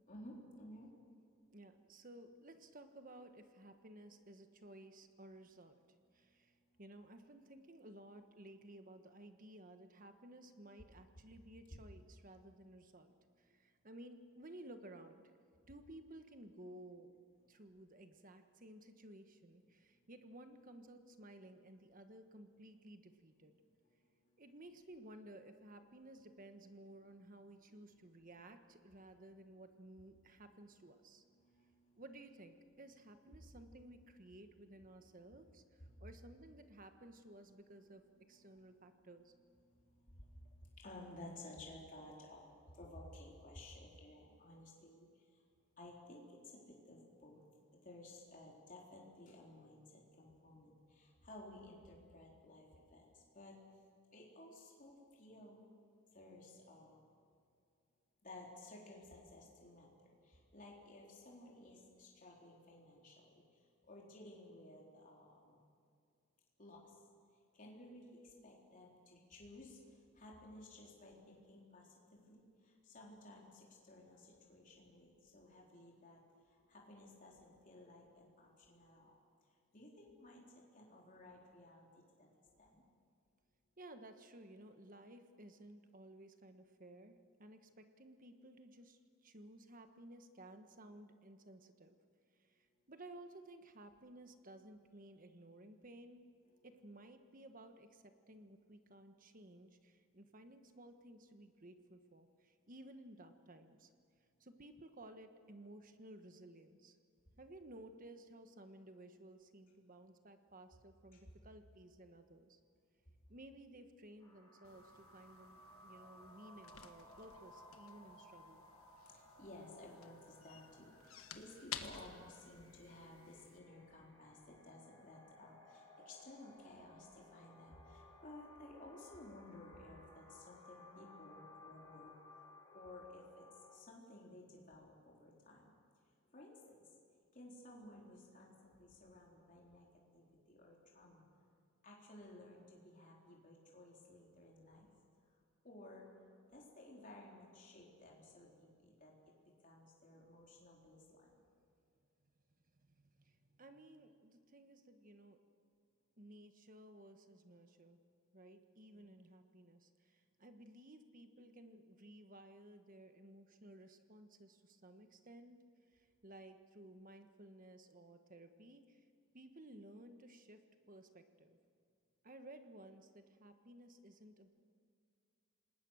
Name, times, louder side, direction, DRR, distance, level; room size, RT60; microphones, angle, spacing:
voice 1, 0.1-0.9 6.7-6.8 15.6-15.7 23.8-24.4 31.3-32.0 33.4-33.5 35.8-36.1 38.3-39.1 39.7-45.2 45.8-47.4 47.8-53.6 54.1-55.7 56.1-57.0 58.2-65.6 66.6-66.9 67.5-79.2 79.7-81.9 82.1-82.3 82.6-82.8 111.1-111.4 119.1-135.7 136.3-141.3 141.8-144.9 145.6-146.1 146.5-149.3 149.6-151.4 158.9-159.1, left 1 dB, 40° left, -2 dB, 3.7 m, -57 dB
voice 2, 1.5-5.8 6.1-6.5 6.8-15.2 15.7-17.2 17.5-23.6 24.4-31.2 31.9-35.6 36.0-38.0 38.3-39.3 83.8-92.0 92.5-92.6 92.9-96.2 96.6-103.9 104.4-107.0 107.4-112.6 113.3-118.6 153.0-155.4 156.2-158.0 158.3-165.6 165.9-169.0 169.3-171.6 172.2-174.5, right 1 dB, 40° right, 8 dB, 1.4 m, -57 dB
sound 1, 114.2-133.8, left 2 dB, 20° left, 4.6 m, -61 dB
sound 2, 114.6-123.6, left 8 dB, 75° left, 1.4 m, -54 dB
27.5 x 19.5 x 6.5 m, 2.3 s
head